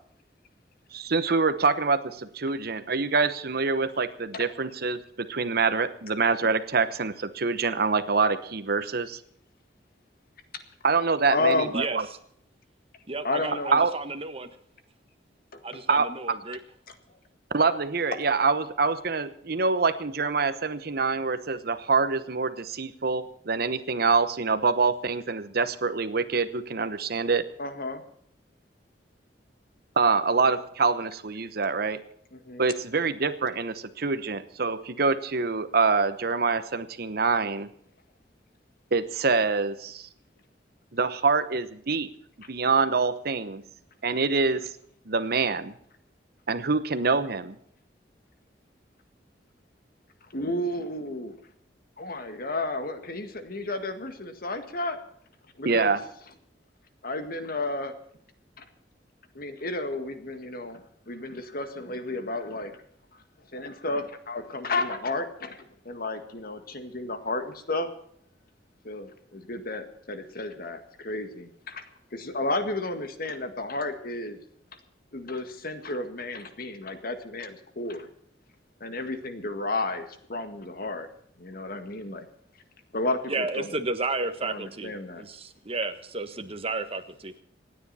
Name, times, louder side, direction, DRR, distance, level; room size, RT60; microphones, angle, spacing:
voice 1, 0.9-5.0 5.3-9.2 10.8-12.0 13.7-13.9 15.9-16.1 17.5-27.4 30.0-32.0 32.6-37.7 38.9-40.1 40.9-42.1 42.5-43.6 44.0-44.6 45.1-45.7 46.5-47.5 55.6-56.0, right 4 dB, 60° right, 12 dB, 1.0 m, -25 dB
voice 2, 11.3-11.7 13.2-13.8 27.6-28.0 32.3-32.7 50.3-51.4 52.0-55.0 55.6-56.0 57.0-57.9 58.6-58.7 59.4-62.8 63.1-63.2 63.5-65.6 65.9-67.9 68.8-71.8 72.1-74.4 75.1-78.1 78.8-81.1 81.4-82.3 82.9-83.7 84.4-85.2, left 2 dB, 55° left, 8 dB, 1.9 m, -32 dB
voice 3, 13.1-14.6 15.6-16.6 83.3-87.3, right 3 dB, 35° right, 8 dB, 1.4 m, -32 dB
26.5 x 9.7 x 4.3 m, 0.67 s
head